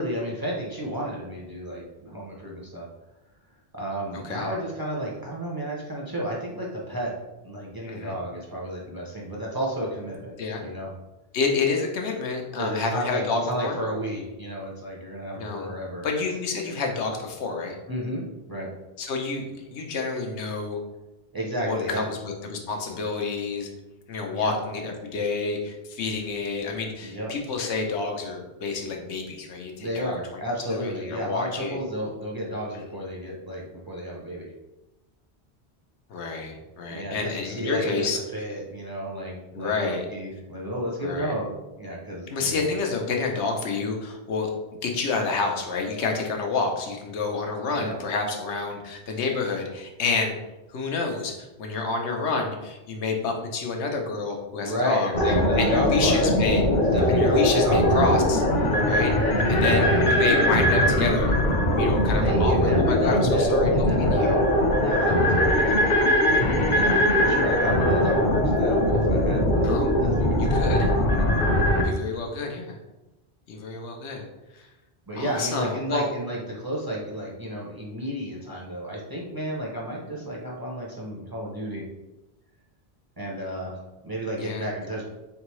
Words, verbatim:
really, I mean, if anything, she wanted me to do, like, home improvement stuff. Um, now Okay. I just kinda, like, I don't know, man, I just kinda chill. I think, like, the pet, like, getting a Mhm. dog is probably, like, the best thing, but that's also a commitment, Yeah. you know? It it is a commitment, 'Cause um, it's having not having like it's dogs not like before? for a week, you know, it's like you're gonna have 'em No. forever. But you you said you've had dogs before, right? Mhm. Right. So you you generally know what Exactly, yeah. comes with the responsibilities, you know, Yep. walking it every day, feeding it. I mean, Yep. people say dogs are basically like babies, right? You take They care of it are, twenty-four seven, absolutely. you gotta Yeah, a lot of watch it. couples, they'll they'll get dogs before they get, like before they have a baby. Right, right, Yeah, and and 'cause you in see, your like, it with the case fit, you know, like, little Right. puppy, like, "Oh, let's get a Right. dog." Yeah, 'cause, But you see, the know thing is though, getting a dog for you will get you out of the house, right? You gotta take her on a walk, so you can go on a run, Yep. perhaps around the neighborhood, and who knows? When you're on your run, you may bump into another girl who has a Right, dog, exactly, and your yep. leashes may That's and definitely your gonna leashes work may out. cross, right? And then you may wind up together, you know, kind of Thank you, awkward, man, "Oh my I god, I'm so appreciate it. sorry bumping into you." Yeah, I hope so, man. Um, yeah, for sure, I I really like the personality if I had No, that's even you better. could. You very well could, yeah. You very well could. But, yeah, I mean, like, Awesome, in, like well in, like, the close, like like, you know, immediate time, though, I think, man, like, I might just, like, hop on, like, some Call of Duty and, uh, maybe, like, get Yeah. back in touch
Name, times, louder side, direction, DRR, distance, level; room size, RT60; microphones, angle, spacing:
voice 1, 0.0-2.9 3.7-7.2 7.4-10.9 12.6-16.1 17.9-18.7 21.3-22.1 24.3-24.6 27.0-27.4 29.8-34.5 36.9-42.7 47.7-48.0 54.6-56.3 56.7-58.0 59.6-59.9 62.2-66.0 66.7-69.7 70.0-71.3 75.1-81.9 83.2-85.1, right 1 dB, 25° right, -4 dB, 0.6 m, -32 dB
voice 2, 11.3-13.8 15.3-15.7 16.0-17.8 19.0-20.8 21.6-23.7 24.1-30.1 30.7-31.8 32.8-32.9 36.1-38.2 39.6-40.0 41.0-41.3 42.3-44.5 44.8-50.4 50.7-55.1 55.6-56.6 57.1-58.4 58.8-59.2 59.5-61.3 61.8-64.4 69.6-69.9 70.4-70.9 71.8-72.8 73.5-74.2 74.5-74.7 75.2-76.1 84.4-84.7, left 4 dB, 85° left, 2 dB, 1.0 m, -29 dB
sound 1, 55.1-71.8, left 1 dB, 50° left, 0.8 m, -21 dB
3.7 x 3.5 x 3.0 m, 1.0 s
omnidirectional pair, 1.1 m